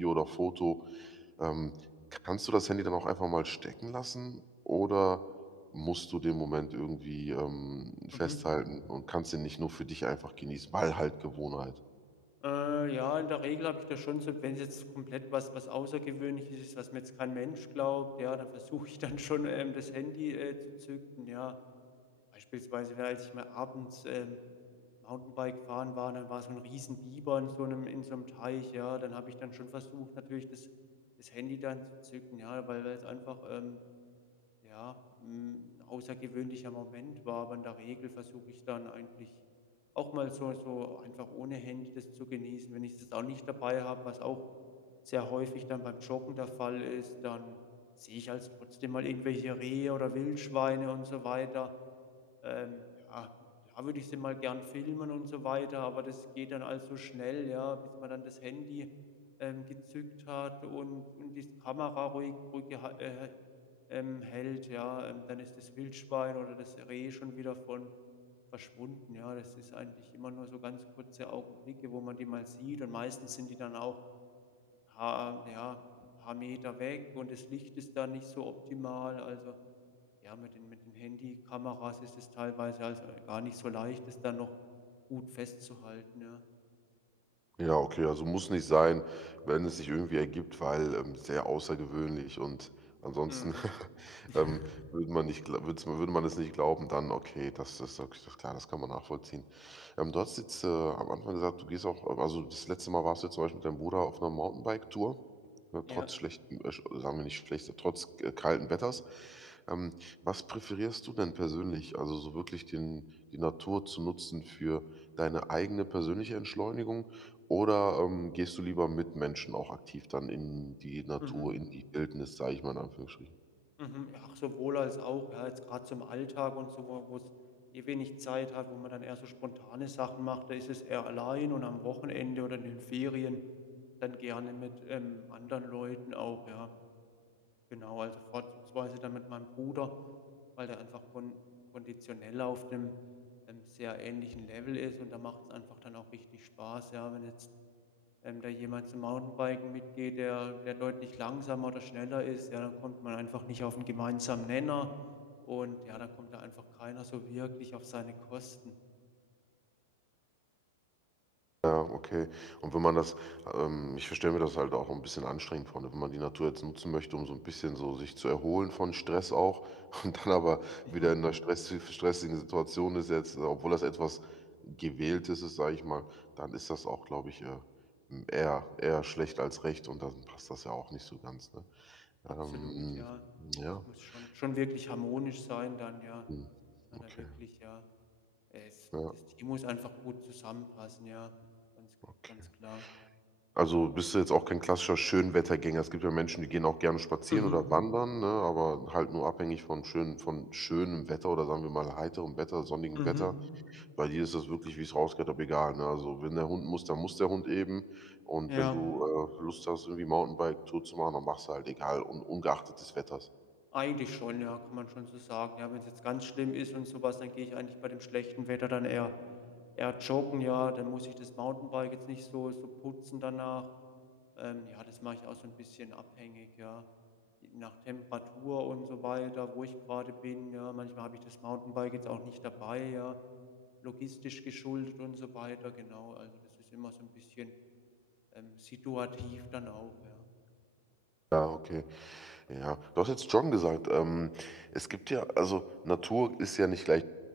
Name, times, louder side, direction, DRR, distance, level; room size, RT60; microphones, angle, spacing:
voice 1, 0.0-1.7 2.1-5.2 5.7-11.7 87.6-92.7 93.0-94.6 94.9-105.2 105.7-113.0 113.3-114.8 115.2-123.2 161.6-174.4 174.6-177.6 178.1-183.0 183.4-183.8 184.1-184.3 186.3-186.5 186.9-187.3 188.9-189.1 192.2-192.3 192.7-193.0 193.6-203.3 203.7-213.3 241.3-247.0, right 3 dB, 10° right, 17 dB, 0.3 m, -34 dB
voice 2, 12.4-20.6 20.9-21.5 22.3-24.4 25.0-30.7 31.2-31.8 32.1-33.8 34.6-39.3 40.0-42.0 42.3-44.4 45.1-47.6 48.0-48.5 48.8-51.7 52.4-53.3 53.7-58.9 59.4-59.6 59.9-63.3 63.9-67.9 68.5-70.8 71.2-73.9 74.9-75.8 76.2-79.5 80.2-84.5 85.1-86.4 93.3-93.7 94.3-94.6 105.9-106.1 121.2-121.5 123.8-127.2 127.7-133.4 134.0-136.7 137.7-138.4 138.7-139.9 140.6-141.4 141.7-142.9 143.5-147.3 148.2-154.9 155.5-158.7 171.0-171.1 182.3-183.2 184.0-186.2 186.9-187.8 188.5-188.9 189.4-191.3 191.8-191.9 192.3-192.8 197.3-197.6 203.0-203.3 208.5-208.8 213.7-219.1 219.8-222.6 222.8-223.6 224.4-226.8 227.4-233.2 233.8-236.3 236.7-237.5 238.3-240.2, left 8 dB, 35° left, 10 dB, 0.9 m, -39 dB
11.5 x 9.4 x 7.3 m, 2.2 s
hypercardioid pair, 125°, 0 cm